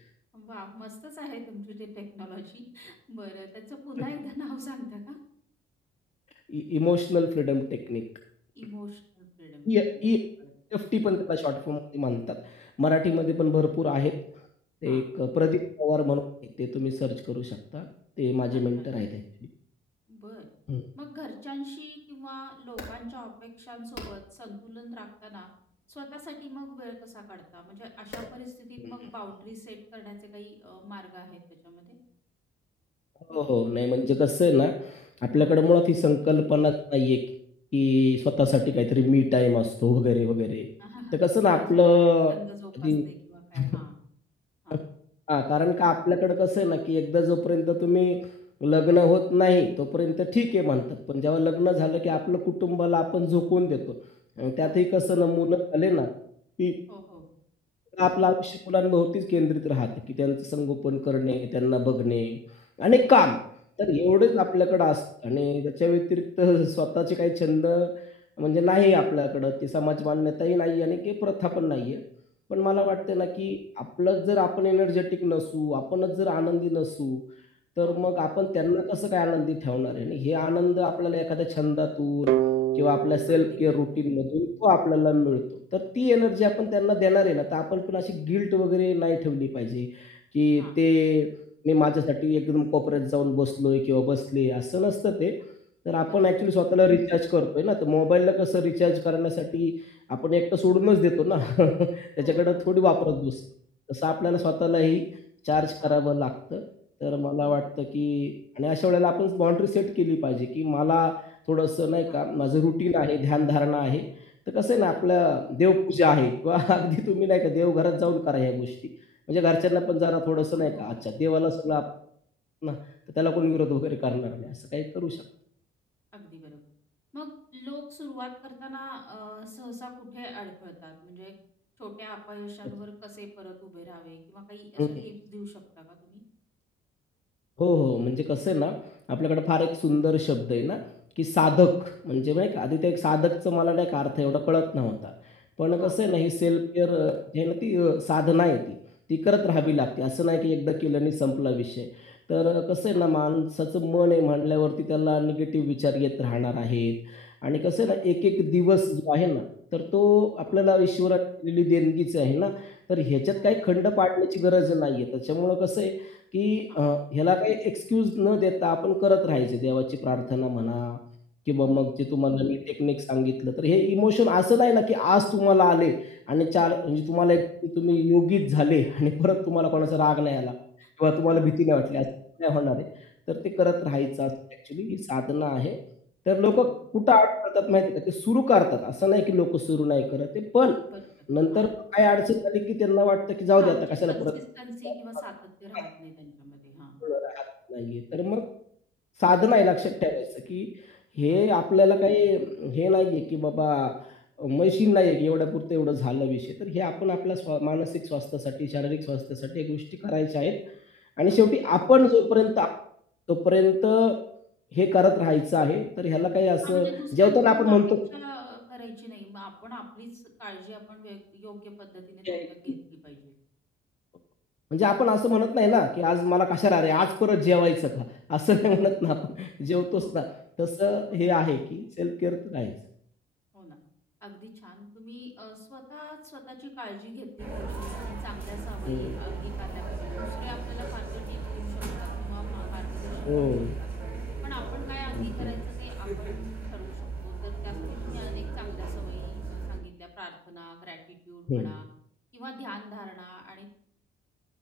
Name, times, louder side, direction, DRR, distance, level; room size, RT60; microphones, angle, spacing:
voice 1, 0.3-5.2 8.5-9.7 10.4-10.5 14.8-15.0 18.5-18.9 20.1-20.5 20.9-25.5 25.9-32.0 35.3-35.5 40.8-41.8 42.3-43.9 44.6-44.8 54.6-54.8 56.9-57.2 63.0-63.2 64.2-64.4 72.7-72.9 77.8-78.1 83.3-83.8 90.6-90.8 96.0-96.3 102.2-102.6 104.3-104.7 105.8-106.0 107.4-107.6 112.1-112.2 114.8-115.1 120.5-121.1 126.1-126.7 127.1-131.3 131.8-136.2 145.7-146.0 149.6-149.8 152.9-153.0 157.9-158.3 160.4-160.6 163.3-163.6 166.7-166.8 171.6-171.8 176.6-176.8 179.8-179.9 180.8-180.9 181.3-181.6 183.6-183.7 186.4-186.7 190.9-191.0 191.5-191.7 193.5-197.0 201.3-201.4 211.3-211.7 216.6-217.8 218.1-223.3 228.7-228.8 229.9-230.2 231.1-231.3 233.5-233.8 234.2-243.9 244.4-251.9 252.3-253.7, left 1 dB, 15° left, 0 dB, 3.1 m, -43 dB
voice 2, 6.5-8.0 9.7-10.2 10.7-14.2 14.8-16.2 16.6-17.9 18.2-19.2 20.7-20.8 33.3-37.2 37.7-40.7 41.1-42.3 42.8-43.0 43.5-43.8 45.3-48.3 48.6-53.8 54.4-56.1 56.6-56.8 58.0-62.4 62.8-63.4 63.8-68.0 68.4-72.0 72.5-77.2 77.8-82.3 82.7-85.4 85.7-91.3 91.6-95.4 95.9-103.4 103.9-105.0 105.4-106.6 107.0-114.0 114.5-118.8 119.3-121.8 122.6-122.8 123.2-125.2 134.8-134.9 137.6-138.8 139.1-140.8 141.2-145.3 145.6-148.7 149.1-159.4 159.7-171.0 171.5-180.5 181.0-182.1 182.4-182.9 183.3-184.3 184.6-185.8 186.3-186.7 186.9-190.8 191.3-193.7 194.0-194.3 194.8-194.9 197.0-197.4 197.7-198.4 199.2-210.6 211.2-212.7 213.3-214.2 214.7-216.9 217.1-217.9 222.2-222.4 224.7-230.2 230.6-232.7 238.9-239.1 243.3-243.7 245.2-245.5 251.5-251.7, left 4 dB, 35° left, 8 dB, 0.8 m, -24 dB
sound 1, 22.6-30.5, left 1 dB, 65° left, 3.4 m, -50 dB
sound 2, 82.3-85.1, right 13 dB, 80° right, 0.5 m, -28 dB
sound 3, 237.4-249.8, right 3 dB, 10° right, 4.0 m, -35 dB
14.5 x 5.2 x 4.1 m, 0.63 s
cardioid pair, 90°, 20 cm